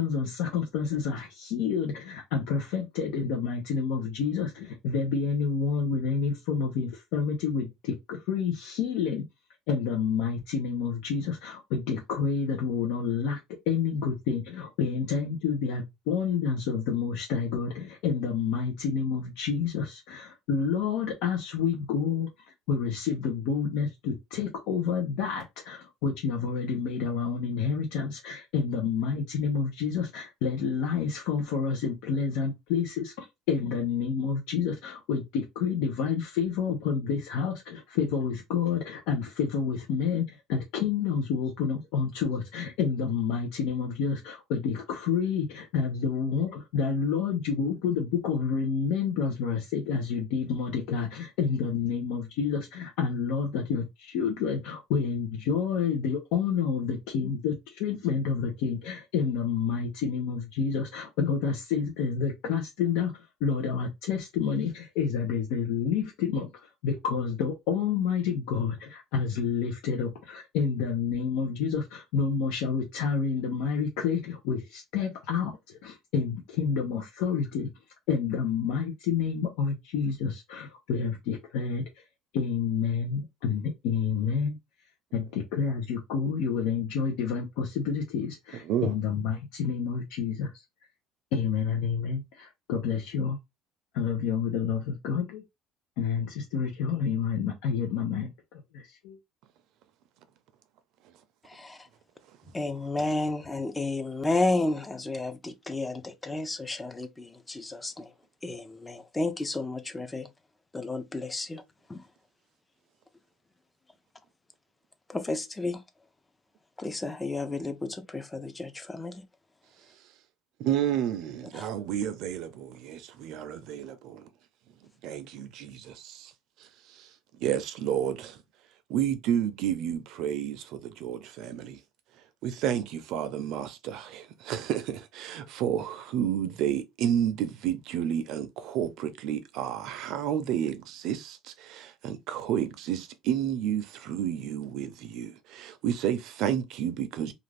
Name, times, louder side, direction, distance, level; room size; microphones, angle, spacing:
voice 1, 0.0-9.2 9.7-13.4 13.7-22.3 22.7-63.1 63.4-66.5 66.8-77.7 78.1-81.8 82.3-84.6 85.1-90.5 91.3-93.4 93.9-95.4 96.0-98.3 98.7-99.2, left 6 dB, 90° left, 0.7 m, -29 dB
voice 2, 102.5-108.1 108.4-110.3 110.7-111.6 111.9-112.0 115.1-115.8 116.8-119.2 121.5-121.7, left 2 dB, 10° left, 0.4 m, -32 dB
voice 3, 120.6-124.3 125.0-126.3 126.6-127.1 127.4-128.4 128.9-131.8 132.4-147.3, right 10 dB, 65° right, 0.5 m, -31 dB
2.5 x 2.4 x 3.3 m
cardioid pair, 150°, 0 cm